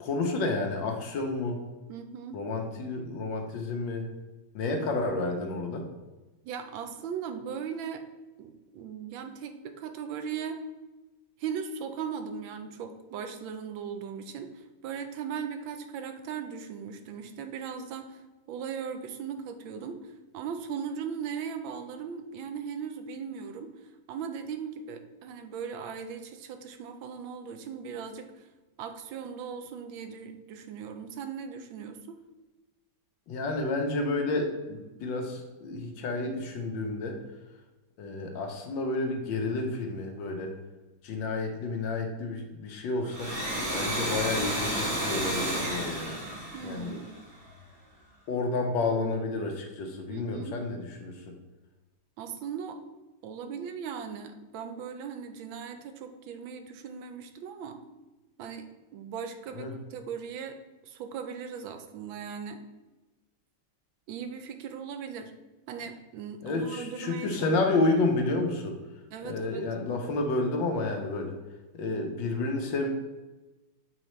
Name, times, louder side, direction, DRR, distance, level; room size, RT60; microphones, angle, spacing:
voice 1, 0.0-1.6 2.3-4.1 4.5-5.9 33.3-37.2 38.0-40.5 41.0-43.3 43.7-46.1 46.6-47.0 48.3-51.2 59.5-59.7 66.4-68.8 69.2-71.3 71.7-72.9, left 2 dB, 70° left, 3 dB, 1.5 m, -30 dB
voice 2, 1.9-2.4 6.4-8.0 8.4-10.6 11.4-18.2 18.5-23.7 24.1-28.5 28.8-32.2 46.5-47.2 50.1-50.6 52.2-52.8 53.2-57.8 58.4-58.7 58.9-60.6 60.8-62.6 64.1-65.3 65.7-67.6 69.1-69.6, right 7 dB, 80° right, 7 dB, 1.4 m, -38 dB
Domestic sounds home sounds, 43.0-47.5, right 1 dB, 50° right, 2.2 m, -32 dB
7.6 x 4.0 x 3.1 m, 1.1 s
omnidirectional pair, 2.2 m